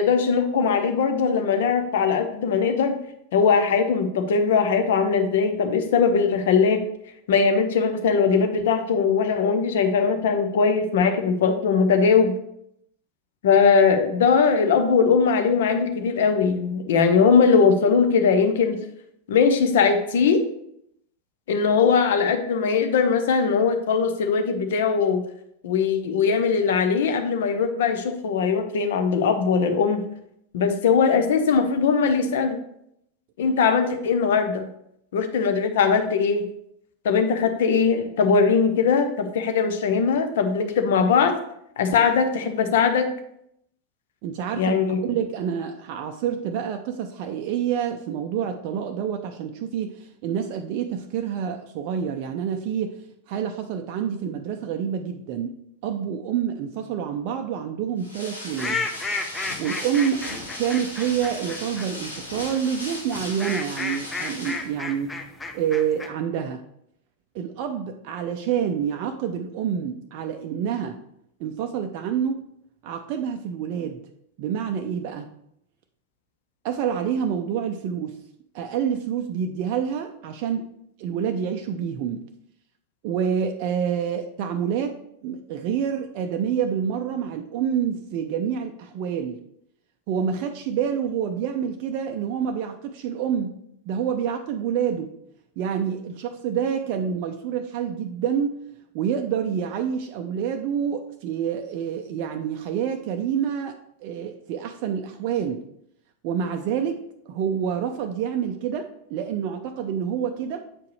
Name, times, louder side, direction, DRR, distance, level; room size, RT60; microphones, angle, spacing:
voice 1, 0.0-3.0 3.3-6.8 7.3-12.3 13.4-18.8 19.3-20.4 21.5-25.2 25.6-30.0 30.5-32.6 33.4-34.7 35.1-36.4 37.0-41.3 41.8-43.1 44.5-45.0, left 5 dB, 55° left, 6 dB, 0.8 m, -20 dB
voice 2, 44.2-44.8 45.0-53.0 53.3-55.5 55.8-58.9 59.6-60.3 60.6-65.2 65.5-66.6 67.3-71.0 71.4-72.5 72.8-74.0 74.4-75.3 76.6-78.2 78.5-80.7 81.0-82.2 83.0-84.9 85.2-89.4 90.1-93.5 93.9-95.1 95.6-98.5 98.9-105.6 106.2-110.7, right 8 dB, 45° right, 5 dB, 0.4 m, -27 dB
sound 1, 58.0-64.7, left 1 dB, 85° left, 1.4 m, -37 dB
sound 2, 58.6-61.9 63.1-66.1, left 3 dB, 10° left, 0.6 m, -31 dB
7.6 x 4.7 x 3.1 m, 0.75 s
figure-of-eight pair, 90°, 0 cm